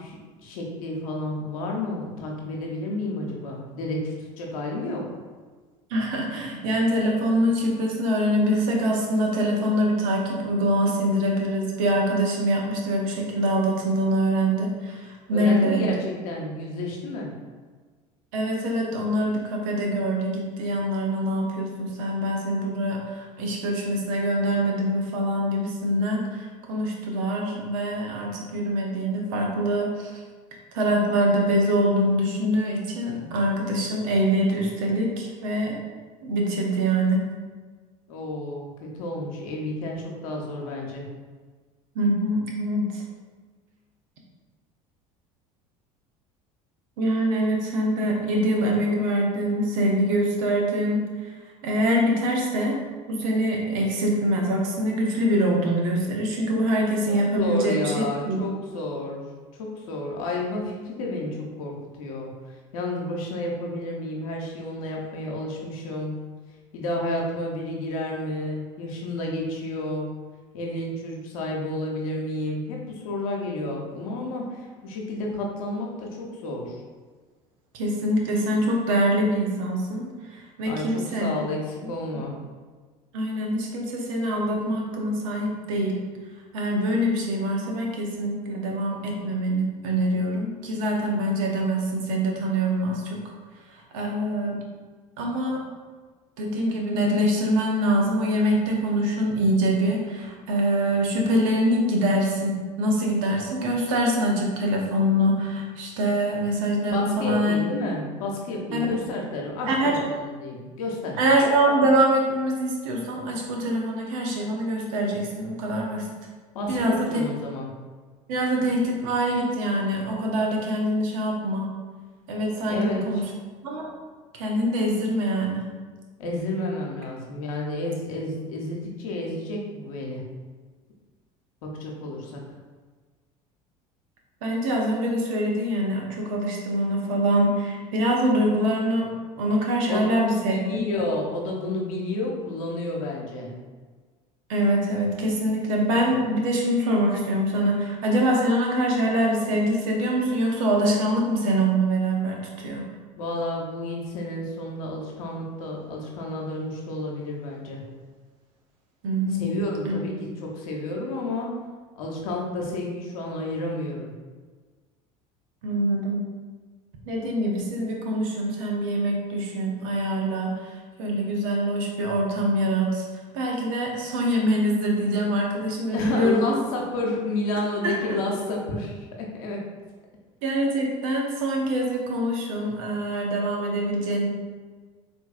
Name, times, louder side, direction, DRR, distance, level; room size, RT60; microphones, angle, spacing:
voice 1, 0.0-5.0 15.3-17.3 38.1-41.0 57.1-59.3 59.6-66.2 66.7-70.1 70.5-76.8 80.6-82.4 106.9-111.2 116.5-117.7 122.7-123.2 126.2-130.2 131.6-132.4 139.9-143.5 153.2-157.8 159.4-161.5 162.0-164.1 175.9-179.6, left 2 dB, 80° left, -1 dB, 0.7 m, -31 dB
voice 2, 5.9-16.0 18.3-30.1 30.7-35.8 36.2-37.2 41.9-43.0 47.0-51.0 51.6-52.8 53.1-58.4 77.7-80.0 80.3-81.3 83.1-86.0 86.5-93.2 93.9-94.6 95.2-95.6 96.4-107.6 108.7-109.0 109.7-110.0 111.2-116.1 116.7-117.1 118.3-121.7 122.3-123.2 123.6-123.9 124.3-125.6 134.4-139.1 139.4-140.8 144.5-152.9 159.0-160.0 165.6-166.2 167.1-170.5 171.0-173.0 173.3-176.6 177.8-178.1 180.4-184.3, right 1 dB, 75° right, 0 dB, 0.8 m, -24 dB
3.8 x 2.6 x 2.4 m, 1.4 s
hypercardioid pair, 75°, 18 cm